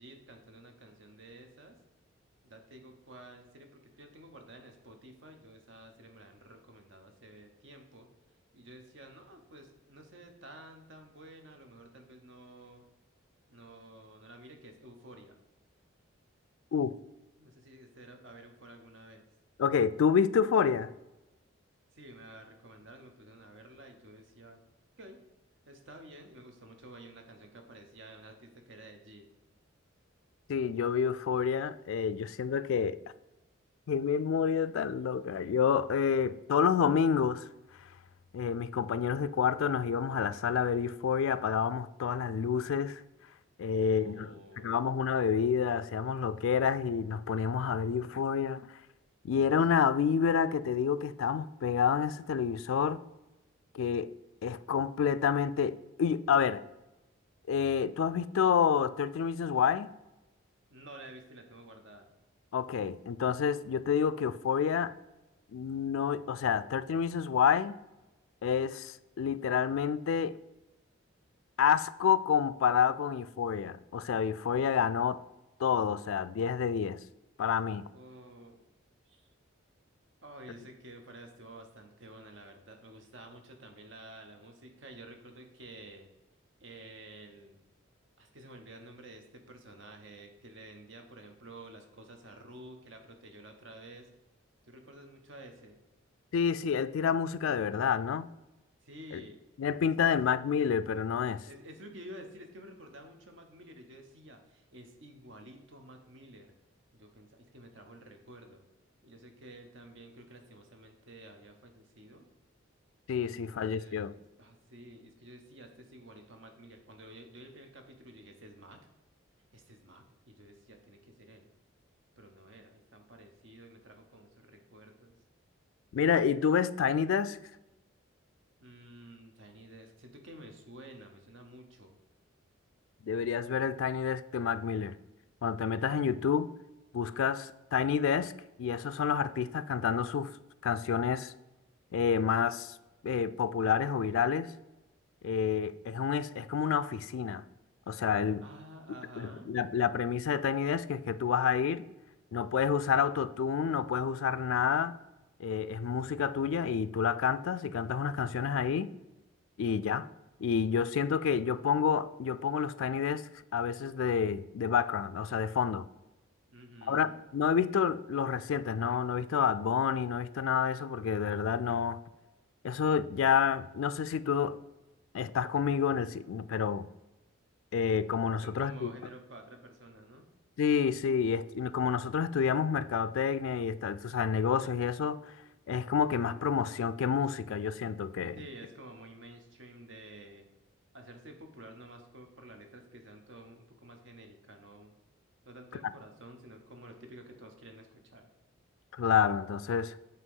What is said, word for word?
ir cantando una canción de esas. Ya te digo cuál serie, porque yo la tengo guardada en Spotify. Yo esa serie me la han recomendado hace tiempo. Y yo decía, no, pues no sé, tan, tan buena. A lo mejor tal vez no, no, no la mire, que es Euphoria. Uh, No sé si usted era a ver Euphoria alguna vez. ok, ¿tú viste Euforia? Sí, me la recomendaron, me pusieron a verla y yo decía, ok, está bien. Me gustó mucho, hay una canción que aparecía de un artista que era de G. Sí, yo vi Euforia. Eh, yo siento que qué memoria tan loca. Yo eh, todos los domingos eh, mis compañeros de cuarto nos íbamos a la sala a ver Euphoria, apagábamos todas las luces, eh, No, sacábamos una bebida, hacíamos loqueras y nos poníamos a ver Euphoria. Y era una vibra que te digo que estábamos pegados en ese televisor que es completamente... Y, a ver, eh, ¿tú has visto trece Reasons Why? no la he visto y la tengo guardada. Ok, entonces yo te digo que Euphoria no, o sea, trece Reasons Why es literalmente asco comparado con Euphoria. O sea, Euphoria ganó todo, o sea, diez de diez para mí. Oh, oh, yo sé que para estuvo bastante buena, la verdad. Me gustaba mucho también la, la música. Y yo recuerdo que el... ah, es que se me olvida el nombre de este personaje que le vendía, por ejemplo, las cosas a Ru, que la protegió la otra vez. ¿Tú recuerdas mucho a ese? Sí, sí, él tira música de verdad, ¿no? Él Sí, tiene pinta de Mac Miller, pero no es. es, es lo que yo iba a decir, es que me recordaba mucho a Mac Miller y yo decía, es igualito a Mac Miller. Yo pensaba, es que me trajo el recuerdo. Y yo sé que él también, creo que lastimosamente había fallecido. Sí, sí, falleció. Entonces, ah, sí, es que yo decía, este es igualito a Mac Miller. Cuando yo, yo vi el primer capítulo, yo dije, ¿este es Mac? ¿Este es Mac? Y yo decía, tiene que ser él. Pero no era, es tan parecido y me trajo como esos recuerdos. Mira, ¿y tú ves Tiny Desk? Mmm, Tiny Desk, siento que me suena, me suena mucho. Deberías ver el Tiny Desk de Mac Miller. Cuando te metas en YouTube, buscas Tiny Desk y esos son los artistas cantando sus canciones eh, más eh, populares o virales. Eh, es un, es, es como una oficina. O sea, el- Ah, ajá. la, la premisa de Tiny Desk es que tú vas a ir, no puedes usar autotune, no puedes usar nada. Eh, es música tuya y tú la cantas y cantas unas canciones ahí y ya. Y yo siento que yo pongo, yo pongo los Tiny Desks a veces de, de background, o sea, de fondo. Ujú. Ahora, no he visto los recientes, no, no he visto Bad Bunny, no he visto nada de eso porque de verdad no. Eso ya, no sé si tú estás conmigo en el, ci- pero eh, como Son nosotros, como género para otra persona, ¿no? sí, sí, es- y como nosotros estudiamos mercadotecnia y está, tú sabes, negocios y eso, es como que más promoción que música, yo siento Sí, que. es como muy mainstream de hacerse popular nomás co- por las letras que sean todo un poco más genérica, no, no tanto el corazón, sino como lo típico que todos quieren escuchar. Claro, entonces.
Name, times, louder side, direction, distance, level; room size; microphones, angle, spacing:
voice 1, 0.0-1.7 2.4-8.1 8.5-12.8 13.5-15.4 17.4-19.3 21.9-24.6 25.0-25.2 25.7-29.3 43.7-44.9 60.7-62.1 77.9-78.6 79.1-79.3 80.2-86.1 86.6-87.6 88.2-94.1 94.6-95.8 98.8-99.4 100.0-100.2 101.5-106.5 106.9-108.6 109.0-112.3 113.3-118.8 119.5-121.5 122.2-125.1 128.6-132.0 148.4-149.5 166.5-167.1 178.4-180.3 188.4-190.5 190.9-194.9 195.4-198.3, right 1 dB, 65° right, 1.0 m, -51 dB
voice 2, 19.6-20.9 30.5-33.0 33.9-37.5 38.3-43.0 43.6-44.3 44.6-48.6 49.2-53.0 53.7-54.1 54.4-56.6 57.5-59.9 62.5-64.9 65.5-67.7 68.4-70.4 71.6-75.2 75.6-77.0 77.4-77.8 96.3-98.3 99.1-99.2 99.6-101.4 113.1-114.1 125.9-127.4 133.0-134.9 135.4-136.5 136.9-138.3 138.6-140.3 140.6-141.3 141.9-142.8 143.0-144.5 145.2-147.4 147.9-148.4 149.2-151.8 152.3-155.0 155.4-158.9 159.6-160.1 160.4-165.9 166.9-172.0 172.6-174.6 175.1-176.9 177.7-178.9 180.6-185.2 185.7-188.4 198.9-199.9, left 7 dB, 75° left, 0.3 m, -29 dB
8.0 x 3.0 x 5.4 m
head